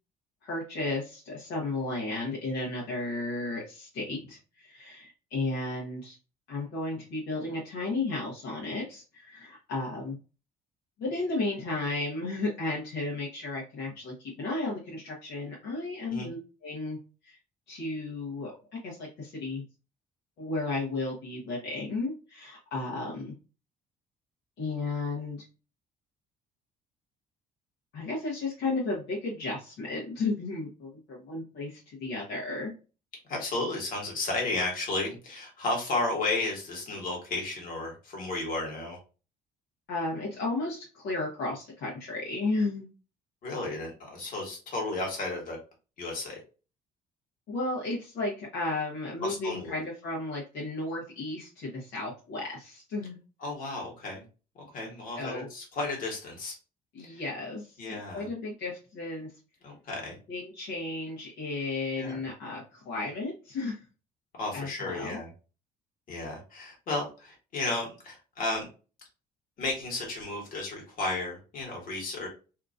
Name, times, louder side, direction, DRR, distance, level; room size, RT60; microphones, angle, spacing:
voice 1, 0.4-6.2 6.5-10.2 11.0-17.0 17.2-17.4 17.7-18.5 18.8-19.6 20.4-23.3 24.6-25.4 27.9-32.7 39.9-42.9 47.5-53.2 55.2-55.5 56.9-59.3 60.3-63.8 64.5-65.2, left 2 dB, 80° left, -4 dB, 1.0 m, -34 dB
voice 2, 33.3-39.0 43.4-45.6 46.0-46.4 49.2-49.8 53.4-54.2 54.7-56.5 57.0-57.2 57.8-58.3 59.6-60.2 61.9-62.1 64.3-65.3 66.1-68.7 69.6-72.3, left 2 dB, 55° left, -1 dB, 1.5 m, -33 dB
2.8 x 2.4 x 2.4 m, 0.33 s
cardioid pair, 110°, 17 cm